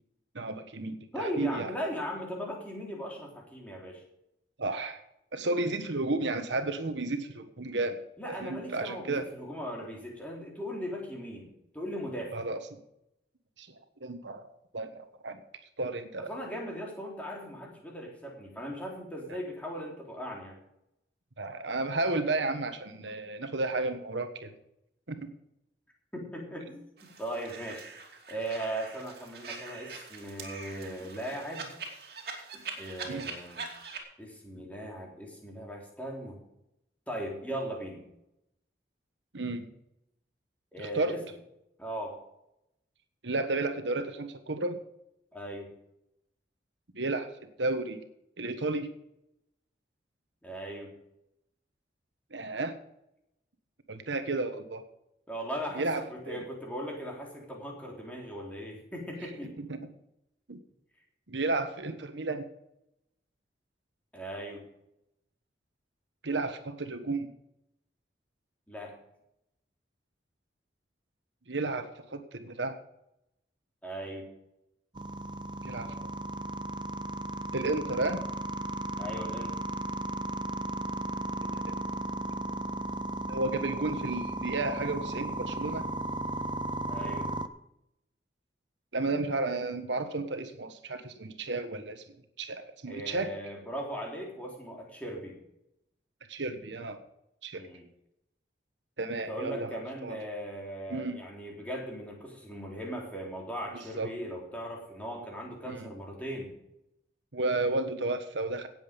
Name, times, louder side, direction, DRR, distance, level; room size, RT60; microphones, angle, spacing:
voice 1, 0.3-1.7 4.6-5.0 5.3-8.0 8.3-9.2 12.3-12.8 13.6-13.7 14.0-15.4 15.8-16.3 19.3-19.4 21.4-24.5 25.1-25.3 33.0-33.3 39.3-39.7 40.9-41.1 43.2-44.8 46.9-47.3 47.6-48.0 48.4-48.9 52.3-52.8 53.9-54.8 55.7-56.4 59.6-59.9 60.5-60.6 61.3-62.4 66.2-67.3 71.5-72.8 75.6-75.9 77.5-78.2 81.4-81.7 83.3-85.9 88.9-92.0 92.4-93.3 96.3-97.0 97.4-97.6 99.0-100.2 100.9-101.2 104.0-104.1 105.7-105.9 107.3-108.7, right 2 dB, 80° right, 8 dB, 1.3 m, -32 dB
voice 2, 1.1-4.0 8.2-11.5 11.7-12.4 16.2-20.6 26.1-27.9 28.3-31.7 32.5-33.7 34.2-36.4 37.1-38.0 40.7-41.2 41.8-42.2 45.3-45.7 50.4-50.9 55.3-59.5 64.1-64.7 68.7-69.0 73.8-74.3 79.0-79.5 86.9-87.3 92.9-95.4 97.6-97.9 99.3-106.5, equal, 10° left, -2 dB, 3.5 m, -38 dB
sound 1, 27.0-34.0, right 4 dB, 55° right, 2.8 m, -43 dB
sound 2, 75.0-87.5, right 2 dB, 25° right, 0.6 m, -35 dB
17.0 x 7.9 x 5.3 m, 0.82 s
head